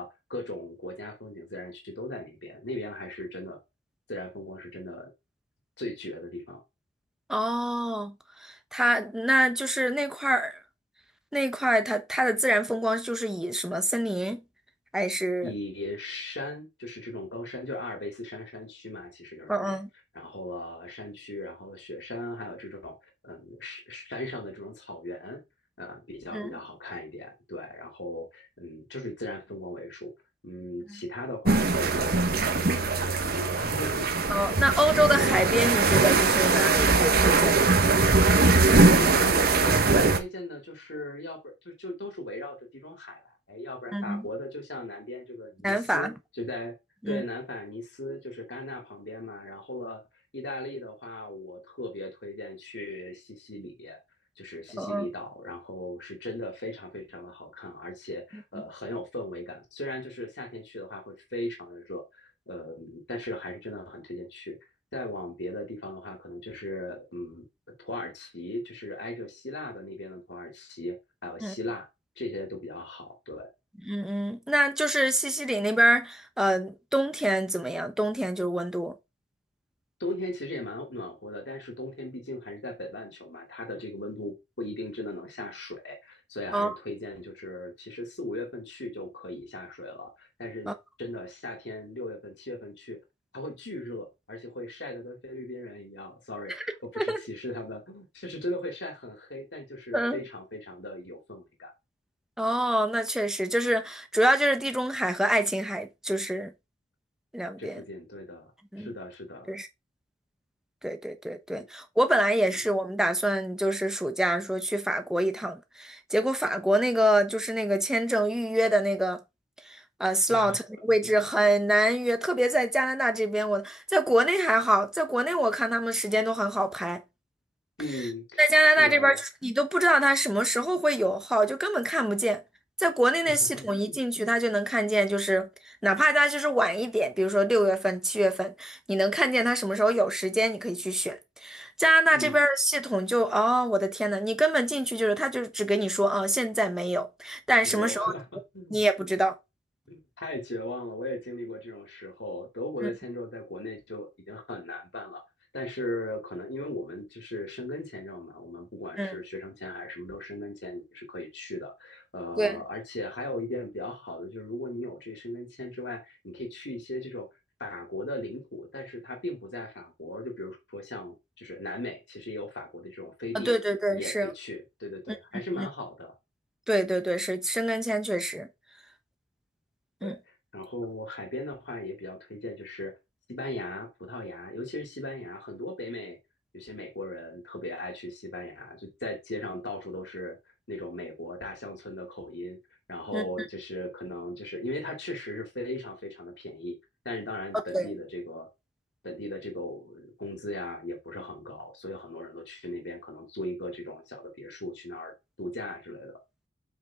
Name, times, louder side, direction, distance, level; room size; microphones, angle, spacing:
voice 1, 0.0-3.6 4.1-5.1 5.8-6.6 15.4-19.8 20.1-23.0 23.2-25.4 25.8-30.1 30.4-32.3 32.6-34.3 34.6-34.7 38.7-41.4 41.6-43.2 43.5-46.7 47.1-50.0 50.3-54.0 54.4-64.6 64.9-67.4 67.8-71.0 71.2-71.9 72.2-73.5 80.0-90.7 91.0-93.0 93.3-101.7 107.6-108.5 108.8-109.5 120.3-120.6 121.0-121.1 127.8-129.2 133.2-134.0 142.1-142.4 147.6-148.8 149.9-155.2 155.5-167.3 167.6-173.5 173.9-176.1 180.0-182.9 183.3-186.2 186.5-190.4 190.7-192.6 192.9-196.8 197.0-198.5 199.0-205.1 205.4-206.1, left 1 dB, 70° left, 2.8 m, -38 dB
voice 2, 7.3-8.1 8.7-10.6 11.3-14.4 14.9-15.5 19.5-19.9 26.3-26.5 34.3-37.7 43.9-44.2 45.6-46.1 47.1-47.2 54.8-55.1 71.4-71.5 73.9-78.9 86.5-86.7 90.7-90.8 96.9-97.2 99.9-100.2 102.4-106.5 107.3-107.8 108.7-108.9 109.5-109.7 110.8-119.2 120.0-127.0 128.4-132.4 132.8-135.5 135.8-148.1 148.7-149.3 152.8-152.9 159.0-159.1 162.4-162.6 173.3-174.3 175.1-175.2 175.6-175.7 176.7-178.5 180.0-180.1 193.1-193.2 197.7-197.9, right 1 dB, 5° right, 1.0 m, -25 dB
sound 1, 31.4-40.2, right 3 dB, 55° right, 1.3 m, -21 dB
7.5 x 6.0 x 3.6 m
head